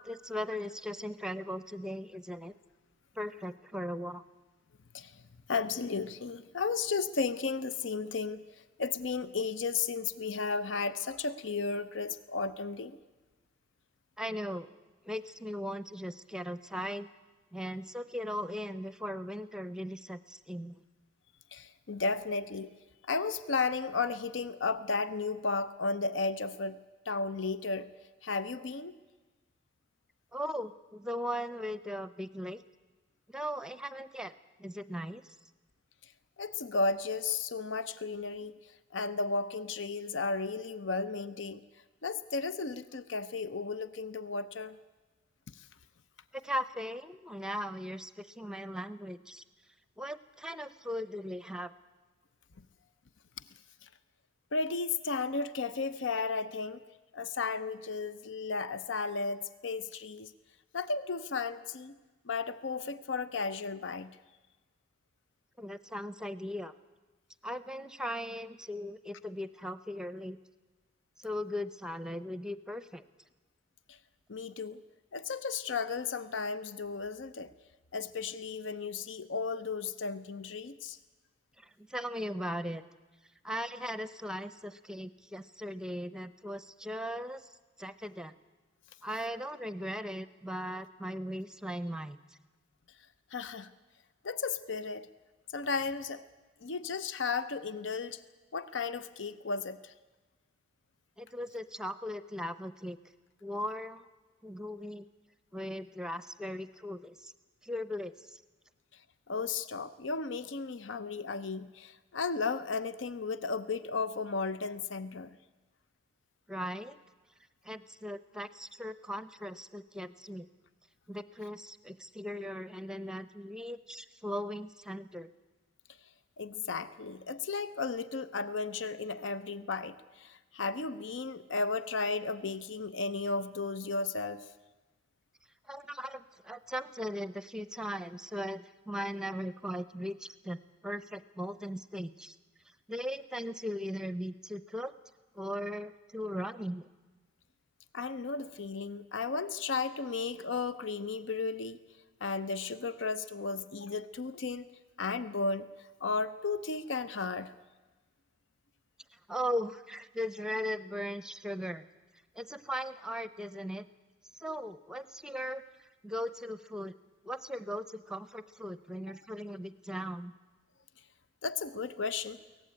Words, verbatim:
This weather is just incredible today, isn't it? Perfect for a walk. Absolutely. I was just thinking the same thing. It's been ages since we have had such a clear, crisp autumn day. I know, makes me want to just get outside and soak it all in before winter really sets in. Definitely. I was planning on hitting up that new park on the edge of a town later. Have you been? Oh, the one with the big lake? No, I haven't yet. Is it nice? It's gorgeous, so much greenery, and the walking trails are really well maintained. Plus, there is a little cafe overlooking the water. A cafe? Now you're speaking my language. What kind of food do they have? Pretty standard cafe fare, I think. Uh, sandwiches, la- salads, pastries. Nothing too fancy, but perfect for a casual bite. That sounds ideal. I've been trying to eat a bit healthier lately, so a good salad would be perfect. Me too. It's such a struggle sometimes, though, isn't it? Especially when you see all those tempting treats. Tell me about it. I had a slice of cake yesterday that was just decadent. I don't regret it, but my waistline might. Haha, that's a spirit. Sometimes you just have to indulge. What kind of cake was it? It was a chocolate lava cake, warm, gooey, with raspberry coulis. Pure bliss. Oh, stop. You're making me hungry again. I love anything with a bit of a molten center. Right? It's the texture contrast that gets me. The crisp exterior and then that rich, flowing center. Exactly. It's like a little adventure in every bite. Have you been ever tried a baking any of those yourself? I've attempted it a few times, but mine never quite reached the perfect molten stage. They tend to either be too cooked or too runny. I know the feeling. I once tried to make a creamy brulee and the sugar crust was either too thin and burnt or too thick and hard. Oh, the dreaded burnt sugar. It's a fine art, isn't it? So, what's your go-to food? What's your go-to comfort food when you're feeling a bit down? That's a good question.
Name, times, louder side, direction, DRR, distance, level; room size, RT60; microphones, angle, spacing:
voice 1, 0.0-2.5 3.2-4.2 14.2-14.7 15.0-17.1 17.5-20.8 30.3-32.6 33.3-34.3 34.6-35.3 46.3-49.4 50.0-51.7 65.6-66.7 67.4-70.4 71.2-73.0 81.6-82.8 83.4-87.5 87.8-88.3 89.0-92.2 101.2-103.0 103.4-104.1 104.4-105.0 105.5-107.3 107.6-108.4 116.5-117.0 117.6-120.5 121.1-125.3 135.7-140.6 140.8-142.4 142.9-144.9 145.3-146.8 159.3-161.9 162.4-163.9 164.4-166.9 167.2-170.3, equal, 5° right, 13 dB, 0.6 m, -38 dB
voice 2, 5.5-8.4 8.8-13.0 21.5-22.7 23.0-26.8 27.1-27.9 28.2-28.9 36.4-38.5 38.9-41.6 42.0-44.8 45.6-45.7 53.8-53.9 54.5-56.8 57.1-60.3 60.7-61.9 62.3-64.1 73.9-74.0 74.3-74.8 75.1-77.5 77.9-81.0 93.3-93.7 94.2-95.1 95.5-96.2 96.6-98.2 98.5-99.9 109.3-115.4 126.4-134.5 147.9-151.8 152.2-154.7 155.0-155.7 156.0-157.5 171.4-172.4, left 4 dB, 80° left, 14 dB, 0.7 m, -34 dB
23.0 x 18.0 x 8.9 m, 1.2 s
head